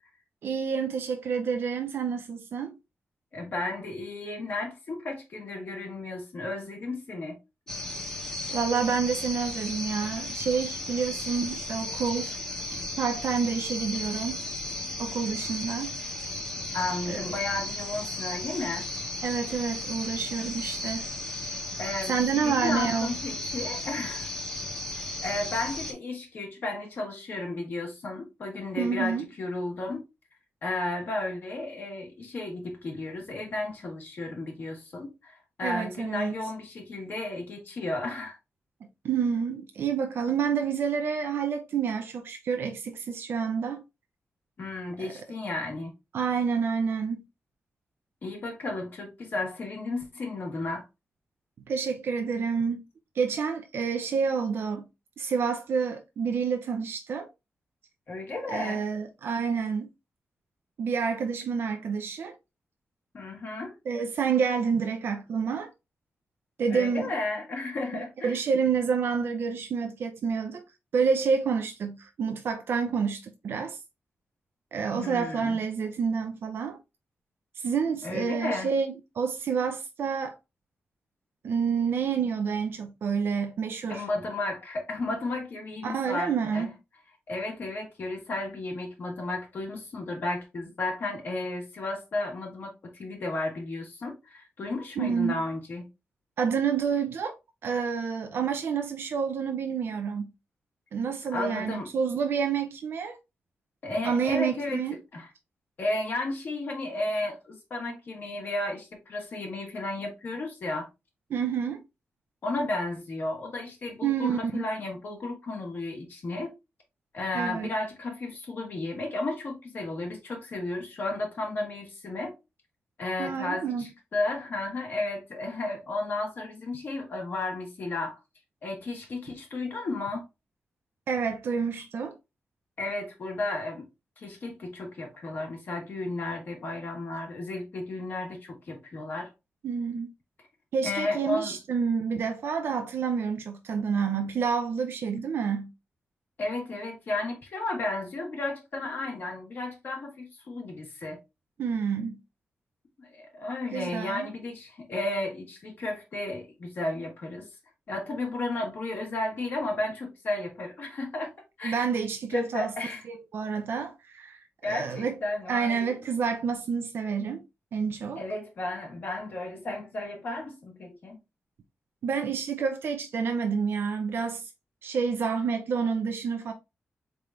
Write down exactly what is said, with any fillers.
İyiyim, teşekkür ederim. Sen nasılsın? E, Ben de iyiyim. Neredesin? Kaç gündür görünmüyorsun? Özledim seni. Vallahi ben de seni özledim ya. Şey biliyorsun işte okul, part-time de işe gidiyorum okul dışında. Anladım. Bayağı bir yoğunsun öyle mi? Evet evet uğraşıyorum işte. E, Sende ne Film ne var ne yok? yaptın peki? E, bende de iş güç. Ben de çalışıyorum biliyorsun. Bugün Hı de hı. birazcık yoruldum. E, Böyle e, işe gidip geliyoruz. Evden çalışıyorum biliyorsun. E, Evet Günler evet. yoğun bir şekilde geçiyor. Hı, İyi bakalım. Ben de vizeleri hallettim ya çok şükür eksiksiz şu anda. Hmm, geçtin yani. Aynen aynen. İyi bakalım. Çok güzel. Sevindim senin adına. Teşekkür ederim. Geçen e, şey oldu. Sivaslı biriyle tanıştım. Öyle mi? E, aynen. Bir arkadaşımın arkadaşı. Hı hı. Ee, sen geldin direkt aklıma. Öyle Dedim mi? görüşelim ne zamandır görüşmüyorduk etmiyorduk. Böyle şey konuştuk. Mutfaktan konuştuk biraz. Ee, o tarafların Hmm, lezzetinden falan. Sizin öyle e, mi? şey o Sivas'ta m, ne yeniyordu en çok böyle meşhur? Madımak. Madımak Aa, yemeğimiz öyle var. Eh, mi? Evet evet, yöresel bir yemek madımak, duymuşsundur belki de. Zaten eh, Sivas'ta Madımak Oteli de var biliyorsun. Duymuş muydun Hmm. daha önce? Adını duydum. Ee, ama şey nasıl bir şey olduğunu bilmiyorum. Nasıl yani? Anladım. Tuzlu bir yemek mi? Ana Eh, evet yemek mi? evet. E, yani şey hani e, ıspanak yemeği veya işte pırasa yemeği falan yapıyoruz ya. Hı hı. Ona benziyor. O da işte bulgurla Hmm. falan, yani bulgur konuluyor içine. Ee, Evet. Birazcık hafif sulu bir yemek ama çok güzel oluyor. Biz çok seviyoruz. Şu anda tam da mevsimi. Ee, Ha, öyle taze mi? çıktı. Hı hı, evet. Ondan sonra bizim şey var mesela. E, keşkek hiç duydun mu? Evet duymuştum. Evet, burada e, keşkek de çok yapıyorlar. Mesela düğünlerde, bayramlarda, özellikle düğünlerde çok yapıyorlar. Hmm. Keşkek Ee, on, yemiştim bir defa da hatırlamıyorum çok tadını ama. Pilavlı bir şeydi değil mi? evet evet, yani pilava benziyor. Birazcık daha aynen. Birazcık daha hafif sulu gibisi. Hmm. Öyle Güzel. yani, bir de e, içli köfte güzel yaparız. Ya tabii buranın buraya özel değil ama ben çok güzel yaparım. Ben de içli köfte Mesela hastasıyım bu arada. Ee, ve gerçekten aynen ve ay, kızartmasını severim en çok. evet, ben ben de öyle. Sen güzel yapar mısın peki? Ben içli köfte hiç denemedim ya. Biraz şey zahmetli onun dışını falan.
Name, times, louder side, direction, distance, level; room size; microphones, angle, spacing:
voice 1, 0.4-2.8 8.5-12.4 12.7-14.4 15.0-16.0 17.1-17.2 19.2-21.1 22.1-23.1 28.8-29.3 35.6-36.4 39.0-43.8 45.0-45.1 46.1-47.2 51.7-52.8 53.2-54.8 55.2-57.3 58.5-59.9 60.8-62.3 63.9-65.7 66.6-67.1 67.9-70.6 70.9-73.8 74.7-76.8 77.6-80.4 81.4-84.0 85.8-86.7 95.0-95.4 96.4-97.3 97.6-100.3 100.9-103.2 104.0-105.0 111.3-111.8 114.0-114.6 117.3-117.7 123.2-123.9 131.1-132.2 139.6-140.1 140.7-145.7 151.6-152.2 153.7-154.3 161.6-162.7 163.1-165.1 165.5-167.4 167.7-168.2 172.0-174.5 174.8-176.5, right 6 dB, 65° right, 0.5 m, -28 dB
voice 2, 3.3-7.4 16.7-18.9 21.8-24.3 25.2-30.0 30.6-38.4 44.6-45.9 48.2-50.8 58.1-58.8 63.1-63.8 66.7-68.4 74.9-75.6 78.0-78.7 83.9-86.7 87.3-95.9 101.3-101.9 103.8-104.8 105.1-105.3 105.8-110.9 112.4-116.5 117.1-122.4 123.0-128.2 128.6-130.2 132.8-133.9 134.2-139.3 140.8-141.5 146.4-151.2 153.0-157.5 157.9-161.3 161.6-161.9 162.3-163.0 164.6-166.0 168.2-171.2, left 2 dB, 50° left, 1.3 m, -33 dB
sound 1, 7.7-25.9, left 1 dB, 15° left, 0.8 m, -35 dB
4.4 x 3.4 x 2.4 m
wide cardioid pair, 175°, 4 cm